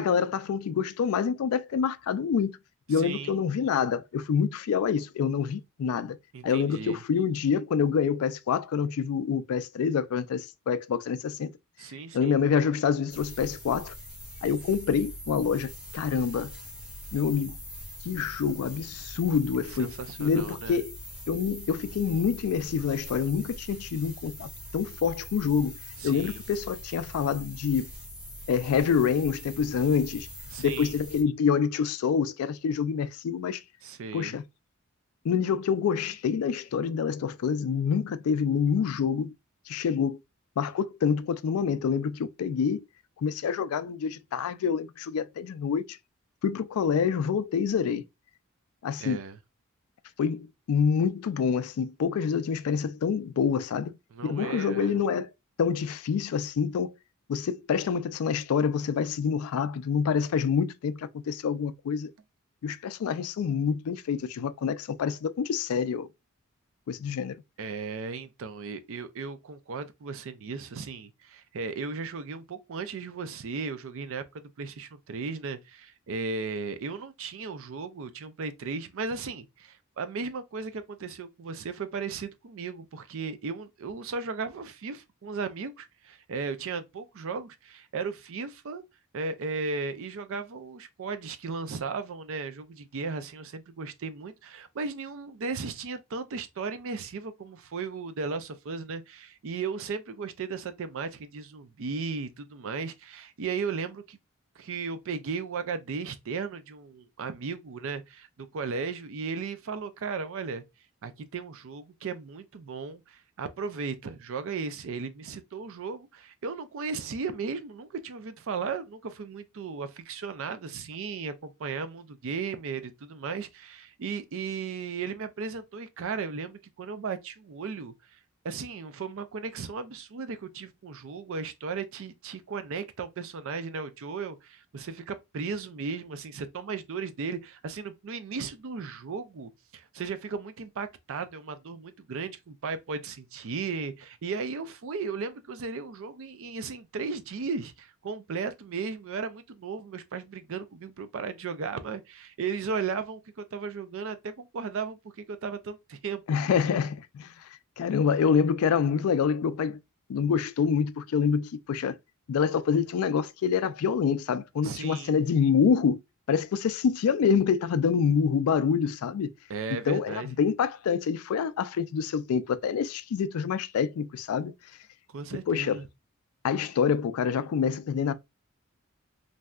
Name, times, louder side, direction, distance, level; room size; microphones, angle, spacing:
voice 1, 0.0-2.6 2.9-6.2 6.4-11.5 12.1-13.9 14.4-16.5 17.1-17.6 18.0-20.9 21.3-25.7 26.0-27.9 28.5-30.3 30.6-33.6 34.1-34.4 35.2-39.3 39.7-40.2 40.6-42.8 43.2-46.0 46.4-48.0 48.8-49.2 50.2-54.0 54.2-55.3 55.6-56.9 57.3-62.1 62.6-66.1 66.9-67.3 156.3-157.3 157.8-159.8 160.1-162.0 162.3-166.0 166.3-169.3 169.9-174.5 175.5-175.8 176.4-178.1, left 6 dB, 75° left, 0.3 m, -26 dB
voice 2, 2.9-3.4 6.3-7.0 11.8-12.4 19.8-20.8 26.0-26.4 30.5-31.0 33.8-34.4 49.0-49.4 54.1-55.0 67.6-88.8 89.1-104.2 104.6-110.6 111.0-128.2 128.4-156.2 164.6-165.2 169.5-170.4 175.1-175.9, right 5 dB, 65° right, 0.5 m, -36 dB
sound 1, 13.1-31.2, equal, 5° right, 0.8 m, -43 dB
3.2 x 2.7 x 2.3 m
head